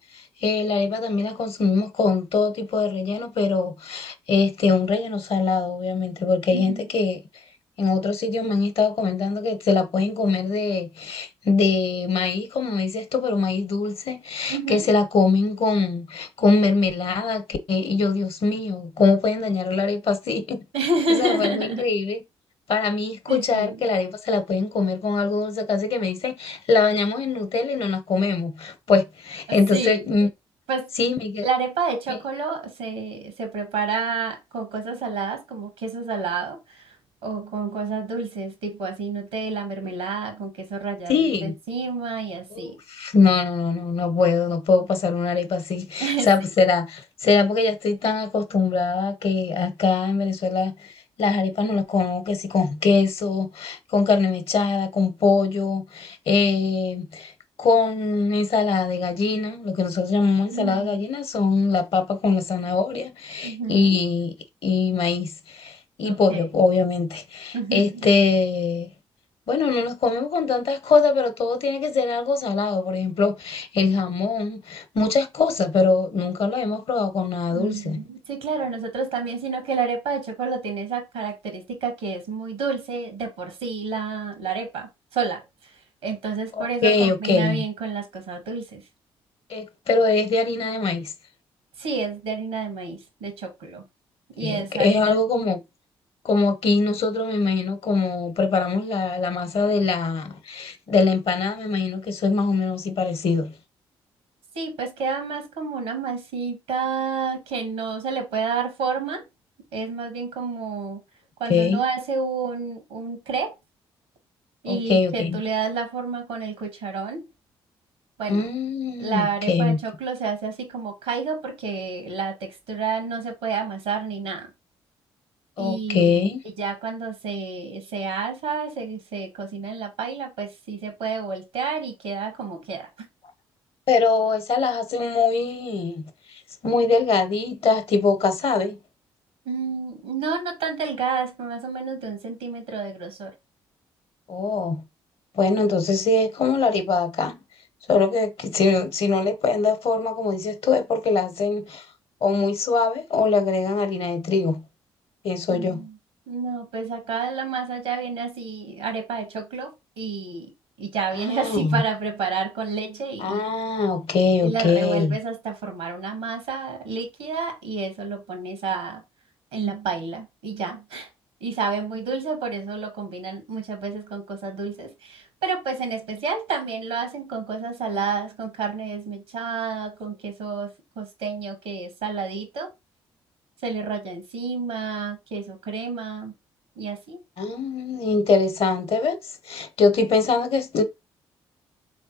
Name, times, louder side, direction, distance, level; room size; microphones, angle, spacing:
voice 1, 0.4-7.2 7.8-20.6 21.1-22.2 22.7-30.3 31.0-31.5 32.1-32.2 41.1-41.5 42.5-50.9 51.2-57.3 57.6-64.3 64.6-68.9 69.5-78.0 86.5-87.6 89.5-91.1 94.4-95.6 96.2-103.5 111.5-111.8 114.7-115.4 118.3-119.8 125.6-126.4 133.9-136.0 136.6-138.8 144.3-144.8 145.3-147.4 147.9-151.8 152.2-154.6 155.2-155.8 161.1-161.8 163.2-165.2 187.4-189.2 189.5-190.8, left 4 dB, 60° left, 0.8 m, -22 dB
voice 2, 6.5-6.8 14.5-14.9 20.7-21.9 23.3-23.9 29.5-30.1 30.7-30.9 31.4-37.0 37.2-42.8 46.0-46.5 60.5-61.1 63.4-64.0 66.0-66.5 67.5-68.1 77.5-85.7 86.0-88.8 91.8-93.8 94.4-95.1 104.5-109.3 109.7-111.0 111.4-113.6 114.6-117.3 118.2-118.5 119.0-124.5 125.6-133.1 139.4-143.3 155.5-155.9 156.3-160.5 160.8-163.4 164.4-169.0 169.5-171.1 171.4-180.7 181.0-182.7 183.6-186.3 186.8-187.2, right 5 dB, 85° right, 1.3 m, -29 dB
3.6 x 3.3 x 2.8 m
hypercardioid pair, 50°, 11 cm